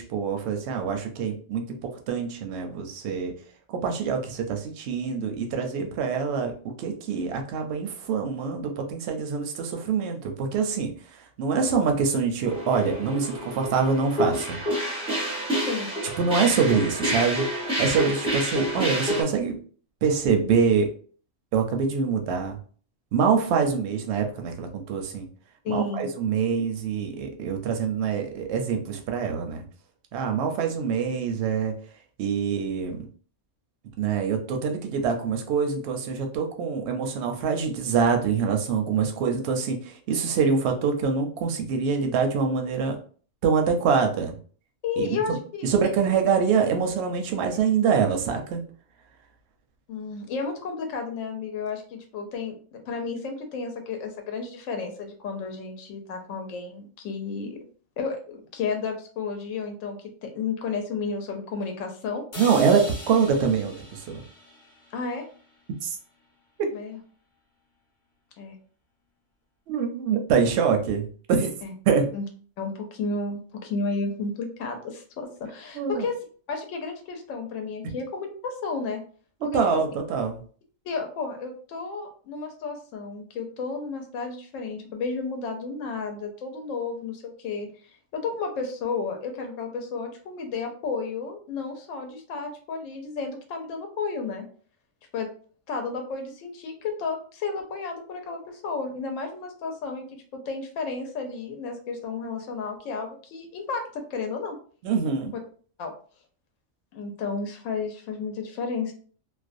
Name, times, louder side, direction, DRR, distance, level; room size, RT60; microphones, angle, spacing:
voice 1, 0.0-3.3 3.8-10.9 11.4-14.6 16.2-17.4 17.8-19.6 20.0-20.9 21.5-22.6 23.1-25.3 25.7-29.6 30.1-31.7 32.2-33.0 34.0-43.0 43.4-44.3 45.0-45.4 45.6-48.6 62.4-64.2 65.8-66.0 66.6-66.7 69.7-71.5 71.9-72.1 75.8-76.1 79.4-80.4 104.8-105.3, right 6 dB, 65° right, 4 dB, 0.7 m, -25 dB
sound 1, 12.5-19.2, equal, 5° right, 0.7 m, -28 dB
voice 2, 25.6-26.1 44.8-45.9 47.5-47.6 49.9-57.6 58.0-62.2 64.9-65.2 66.7-67.0 68.4-68.6 71.6-71.7 72.1-72.3 72.6-76.2 76.5-79.0 79.4-79.8 80.8-87.7 88.1-94.4 95.1-95.3 95.7-100.0 100.3-104.6 105.8-105.9 106.9-108.9, left 4 dB, 75° left, 4 dB, 0.9 m, -32 dB
sound 2, 62.3-66.3, left 1 dB, 40° left, 0.9 m, -42 dB
2.5 x 2.1 x 2.5 m, 0.43 s
omnidirectional pair, 1.4 m